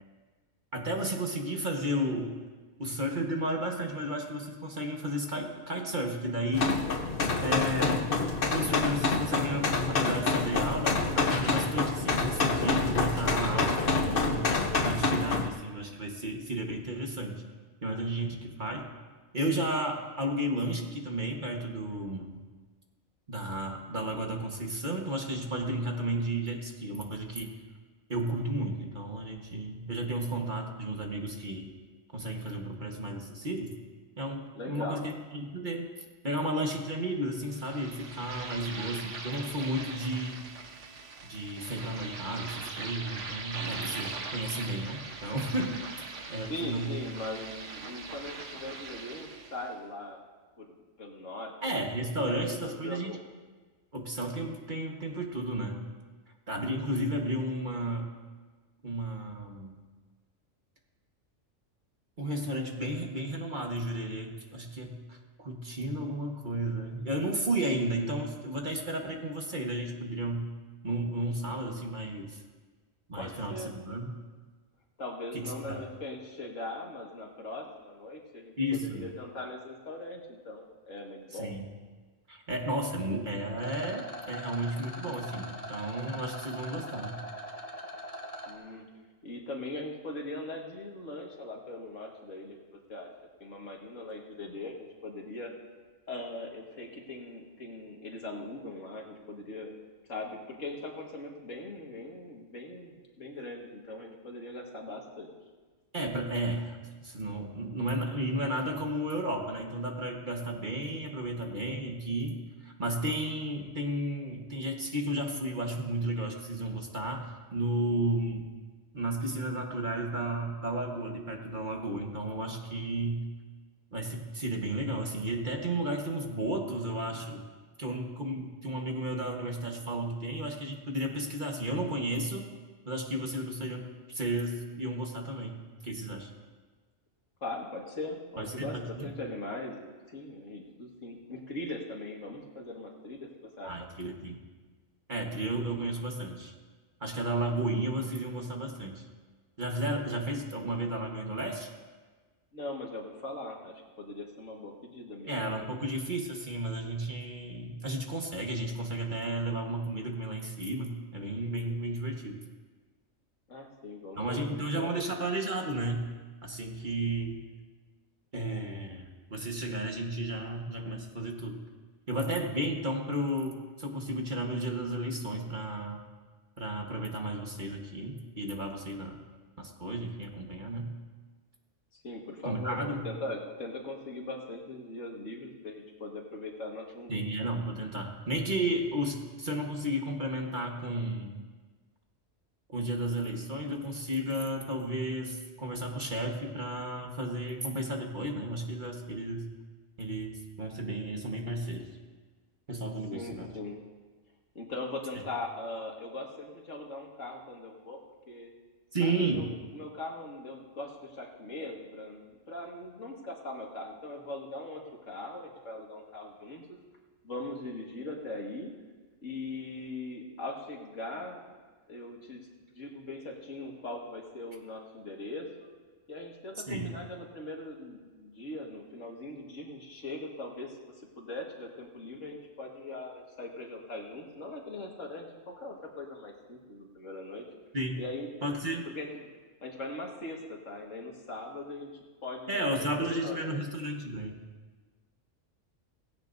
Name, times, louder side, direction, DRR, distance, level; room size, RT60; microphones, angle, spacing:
voice 1, 0.7-2.3 2.8-7.1 7.4-14.5 14.8-17.3 17.8-18.9 19.3-22.4 23.3-27.5 28.1-31.7 32.1-33.8 34.2-35.9 36.2-40.4 41.2-45.8 46.3-46.9 51.6-53.1 53.9-55.8 56.5-58.1 58.8-59.8 62.2-70.5 70.8-72.4 73.1-74.1 75.3-75.8 78.6-79.1 81.4-81.7 82.3-87.2 105.9-118.5 118.9-123.2 123.9-127.4 127.8-132.4 132.8-136.3 138.4-139.1 143.6-144.4 145.1-146.5 147.0-149.0 149.6-151.7 155.3-162.4 164.2-166.0 166.4-167.4 168.3-171.6 172.1-176.0 176.6-179.2 179.6-180.9 182.4-183.0 187.1-191.4 192.7-199.5 200.0-201.9 202.7-203.5 208.9-209.5 226.7-226.9 237.7-238.0 238.4-238.9 242.5-244.4, right 1 dB, 40° right, 1 dB, 1.5 m, -33 dB
sound 1, 6.5-15.5, left 3 dB, 45° left, 1.1 m, -27 dB
voice 2, 34.5-35.0 46.5-50.2 50.6-53.2 73.2-73.7 75.0-81.6 88.5-88.9 89.2-93.1 93.4-95.5 96.1-99.8 100.1-105.3 137.4-143.3 143.6-143.7 152.5-155.4 163.5-165.0 181.9-187.1 203.1-203.8 204.6-208.0 208.3-208.5 209.0-216.8 217.2-218.7 219.2-221.4 221.9-222.5 222.8-225.7 226.1-237.5 238.0-238.3 238.9-239.3 239.6-243.6, left 2 dB, 70° left, 0 dB, 2.1 m, -40 dB
sound 2, 37.5-49.7, right 4 dB, 65° right, 1.4 m, -41 dB
Rattle, 83.6-88.5, equal, 25° left, 1.8 m, -42 dB
17.5 x 16.0 x 2.7 m, 1.4 s
omnidirectional pair, 1.4 m